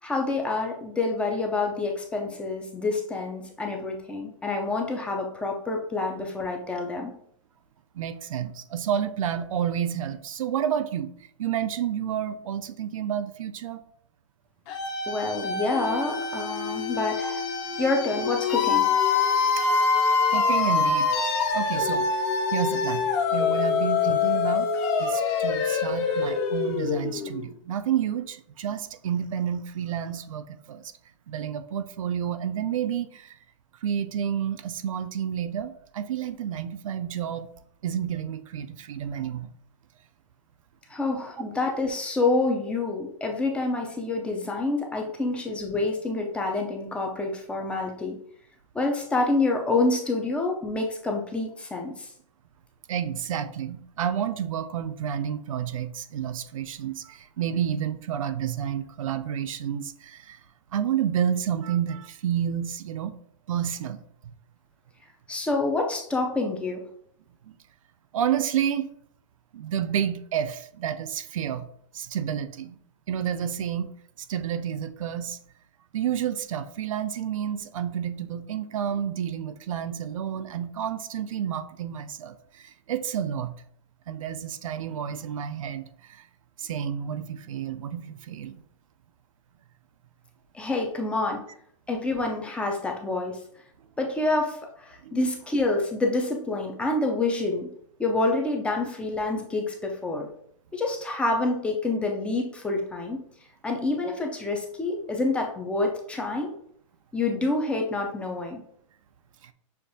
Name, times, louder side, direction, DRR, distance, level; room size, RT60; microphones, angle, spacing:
voice 1, 0.0-7.1 15.1-17.4 17.8-18.9 40.9-48.2 48.7-52.1 65.3-66.8 90.5-91.4 91.9-93.4 94.0-97.7 98.0-100.3 100.7-103.2 103.6-106.5 107.1-108.6, left 2 dB, 5° left, 1 dB, 0.4 m, -27 dB
voice 2, 7.9-11.1 11.4-13.8 19.6-19.7 20.3-21.1 21.5-22.2 22.5-24.7 25.0-30.8 31.3-33.4 33.8-37.5 37.8-39.5 52.9-60.4 60.7-63.2 63.5-64.0 67.4-67.5 68.1-68.9 69.5-71.7 71.9-72.8 73.1-73.9 74.2-75.4 75.9-83.5 84.1-86.3 86.6-88.6 95.0-95.2 109.4-109.5, right 9 dB, 75° right, 11 dB, 0.4 m, -30 dB
sound 1, 14.7-27.5, left 5 dB, 35° left, 0.7 m, -25 dB
6.4 x 2.5 x 2.6 m, 0.66 s
hypercardioid pair, 150°, 17 cm